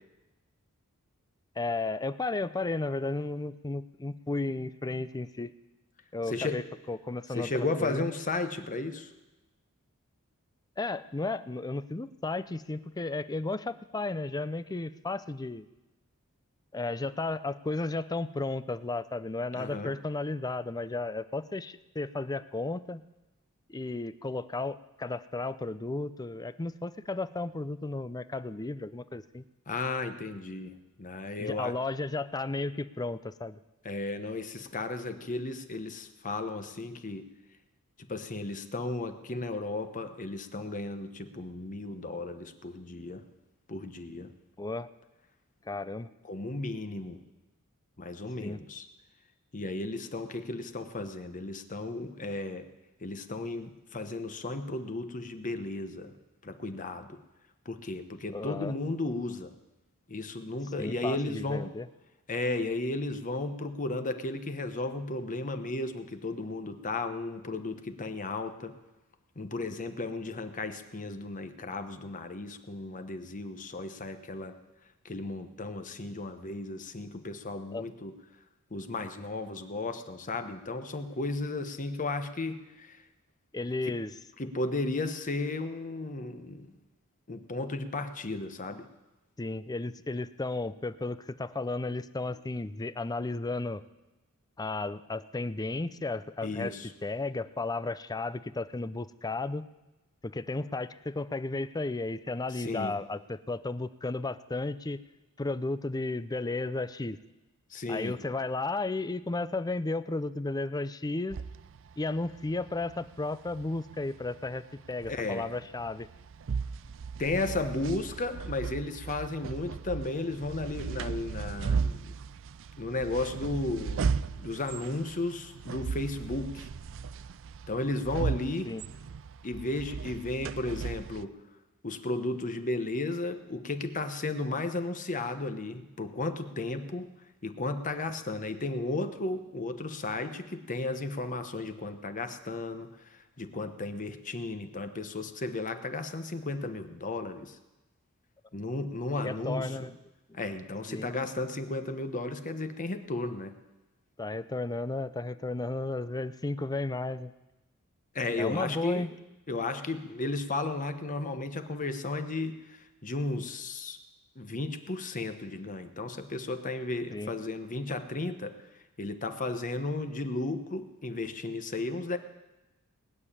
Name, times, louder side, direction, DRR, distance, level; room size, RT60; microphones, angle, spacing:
voice 1, 1.6-5.5 6.1-6.6 6.9-8.0 10.8-15.7 16.7-23.0 23.7-29.4 31.4-33.6 44.6-44.9 45.7-46.1 48.4-48.6 58.3-58.7 60.8-61.9 77.7-77.8 83.5-84.1 89.4-93.8 94.6-96.7 97.0-99.6 100.2-105.0 105.4-107.2 107.9-111.4 112.0-116.1 128.7-128.8 149.2-149.9 150.9-151.1 154.2-157.3 158.4-159.1 167.1-167.3, left 2 dB, 15° left, 14 dB, 0.5 m, -34 dB
voice 2, 6.3-6.6 7.3-9.1 19.6-19.9 29.7-31.8 33.8-37.3 38.0-43.2 43.7-44.3 46.2-47.2 48.0-48.9 49.5-52.7 53.0-56.1 56.4-57.2 57.6-59.5 60.1-61.7 62.3-68.8 69.4-74.6 75.0-78.2 78.7-83.0 83.9-84.0 84.4-86.7 87.3-88.9 96.4-96.9 102.5-103.0 107.7-108.2 115.1-115.5 117.2-122.1 122.8-126.7 127.7-128.7 129.4-131.4 131.8-137.1 137.4-147.6 148.5-149.9 150.3-153.6 158.1-159.1 159.5-164.0 164.4-168.6 169.0-172.2, left 2 dB, 35° left, 8 dB, 1.0 m, -34 dB
sound 1, 111.3-131.2, right 5 dB, 60° right, 0.4 m, -37 dB
19.5 x 7.1 x 9.9 m, 1.0 s
head